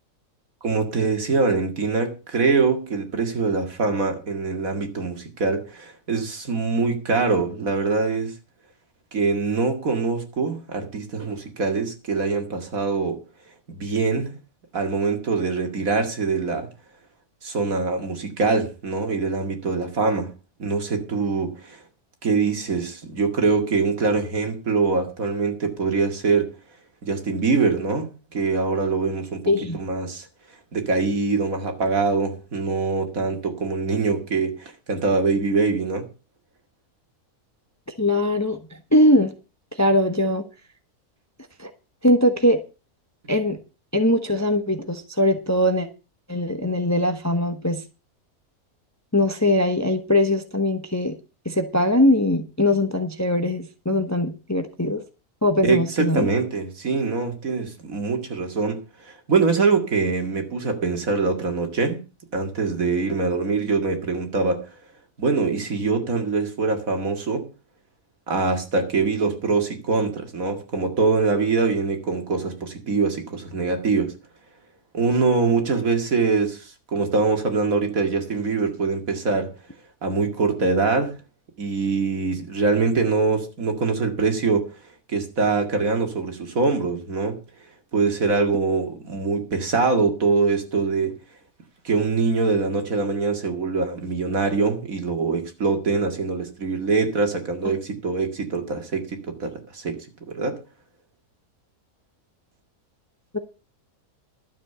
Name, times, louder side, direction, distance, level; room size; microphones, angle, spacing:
voice 1, 0.6-8.3 9.1-13.2 13.7-14.4 14.7-16.7 17.4-20.3 20.6-21.8 22.2-26.5 27.0-29.4 29.7-30.3 30.7-36.1 55.6-62.0 62.3-64.7 65.2-67.5 68.3-74.1 74.9-79.5 80.0-81.1 81.6-84.7 85.1-87.4 87.9-91.1 91.8-100.6, right 4 dB, 65° right, 2.6 m, -23 dB
voice 2, 29.5-29.8 38.0-38.6 38.9-39.3 39.8-40.4 41.6-41.7 42.0-42.6 43.3-43.6 43.9-45.9 46.3-47.8 49.1-51.2 51.4-55.0 55.4-56.3, left 1 dB, 15° left, 0.9 m, -21 dB
12.0 x 7.4 x 6.8 m
omnidirectional pair, 1.6 m